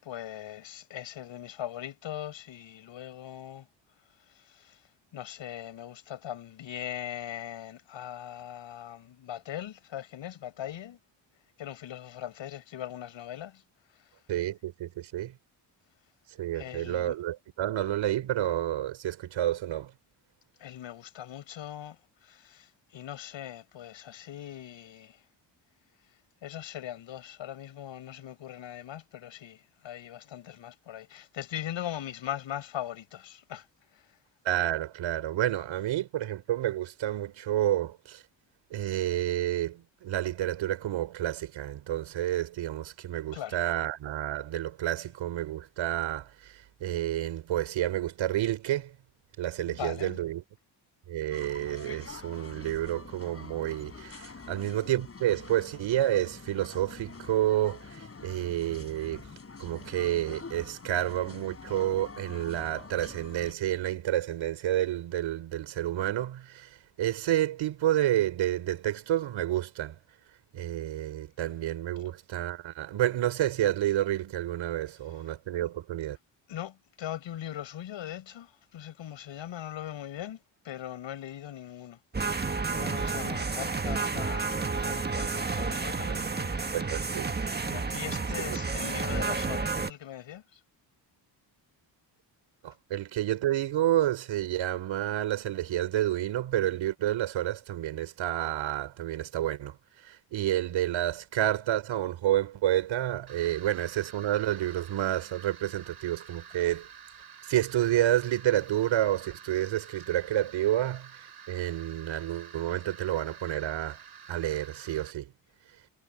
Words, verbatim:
pues ese es de mis favoritos. Y luego, no sé, me gusta también a Vatel, ¿sabes quién es? Bataille, que era un filósofo francés, escribe algunas novelas. Sí, sí, sí, sí, sí. Sí, sí, lo, Él, lo he escuchado, no lo leí, pero sí he escuchado su nombre. él me gusta mucho. Y no sé, pues así, esos serían dos. Ahora mismo no se me ocurre nada más, pero sí, hay bastantes más por ahí. Te estoy diciendo como mis más, más favoritos. Claro, claro. Bueno, a mí, por ejemplo, me gusta mucho eh, la literatura como clásica. Entonces, digamos que me Claro, gusta ah, de lo clásico, me gusta eh, en poesía, me gusta Rilke, Las elegías del vale. Duino. Eh, es un libro como muy, al mismo tiempo que es poesía, es filosófico, eh, como que escarba mucho en la trascendencia y en la intrascendencia del, del- del ser humano. Ese tipo de, de- de textos me gustan. Eh, también me gusta, bueno, no sé si has leído Rilke alguna vez o no has tenido oportunidad. No, tengo aquí un libro suyo, de hecho. No sé cómo se llama, no lo veo muy bien, pero no he leído ninguno. Supongo que se llama Cartas a Rilke. Bueno, sí. ¿Y este es el libro de las horas, el que me decías? No, el que yo te digo se llama Las elegías de Duino, pero el libro de las horas también está, también está bueno. Y el de las cartas a un joven poeta, eh, bueno, ese es uno de los libros más representativos, como que si estudias literatura o si estudias escritura creativa, en algún momento te lo van a poner a, a leer, sí o sí.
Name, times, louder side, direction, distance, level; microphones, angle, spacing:
voice 1, 0.0-3.7 4.3-4.8 5.1-11.0 11.6-13.6 14.0-14.1 16.6-17.1 20.6-25.2 26.4-33.7 33.9-34.2 43.3-43.6 49.7-50.2 54.4-54.5 76.5-80.4 80.6-86.5 87.6-90.6, left 11 dB, 80° left, 7.3 m, -40 dB
voice 2, 14.3-15.3 16.4-19.9 34.4-38.2 38.7-49.0 49.4-50.4 51.1-59.3 59.6-70.0 70.5-76.2 86.0-86.3 86.7-87.3 88.5-88.6 92.6-99.8 100.0-106.9 107.5-111.1 111.5-114.0 114.3-115.3, right 13 dB, 85° right, 3.9 m, -29 dB
sound 1, 51.3-63.5, left 4 dB, 30° left, 4.9 m, -46 dB
sound 2, 82.1-89.9, right 4 dB, 20° right, 1.5 m, -31 dB
sound 3, 103.3-115.1, right 8 dB, 55° right, 5.9 m, -50 dB
cardioid pair, 100°, 45 cm